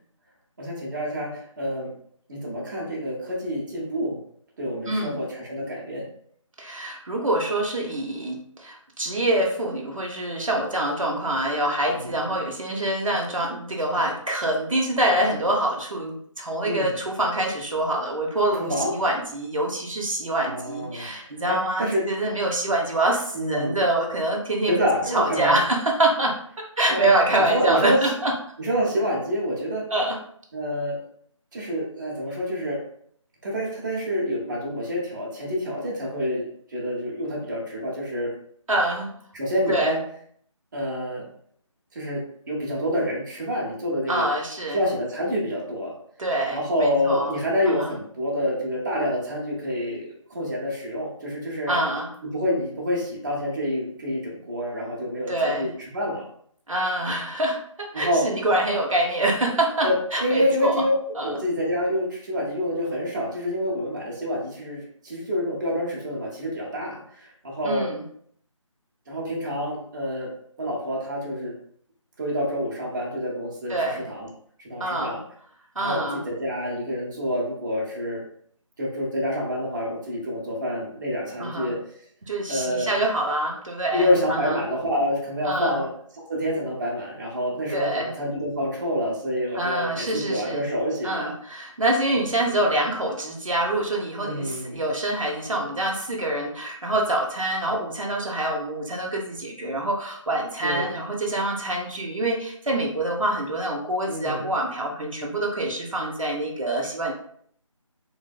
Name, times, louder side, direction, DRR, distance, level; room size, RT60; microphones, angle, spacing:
voice 1, 0.6-1.9 2.3-4.2 4.6-6.1 11.9-12.3 16.6-17.0 18.7-18.9 20.4-22.0 23.3-23.8 24.6-25.6 26.9-27.1 27.5-28.0 28.6-29.9 30.5-31.0 31.5-32.8 33.4-36.4 36.7-38.3 39.3-40.0 40.7-41.2 41.9-44.3 44.7-45.9 46.5-51.7 52.3-56.3 57.9-58.2 59.8-59.9 60.2-60.9 61.2-67.9 69.1-70.3 70.6-71.5 72.2-74.3 74.6-75.2 75.8-78.2 78.8-81.8 82.5-82.9 83.9-91.3 94.2-94.8 100.6-100.9 104.1-104.5, equal, 35° right, -4 dB, 1.0 m, -27 dB
voice 2, 4.9-5.2 6.6-24.7 25.1-28.3 29.9-30.2 38.7-39.1 39.7-40.0 44.1-44.8 46.2-47.3 47.8-47.9 51.7-52.1 55.3-55.7 56.7-60.8 61.1-61.3 67.6-68.0 73.7-74.0 74.8-75.2 75.7-76.2 81.4-81.7 82.2-84.6 85.5-85.8 87.7-88.1 89.5-90.6 91.0-107.1, right 1 dB, 75° right, 0 dB, 0.9 m, -25 dB
3.3 x 3.2 x 2.3 m, 0.63 s
figure-of-eight pair, 160°, 17 cm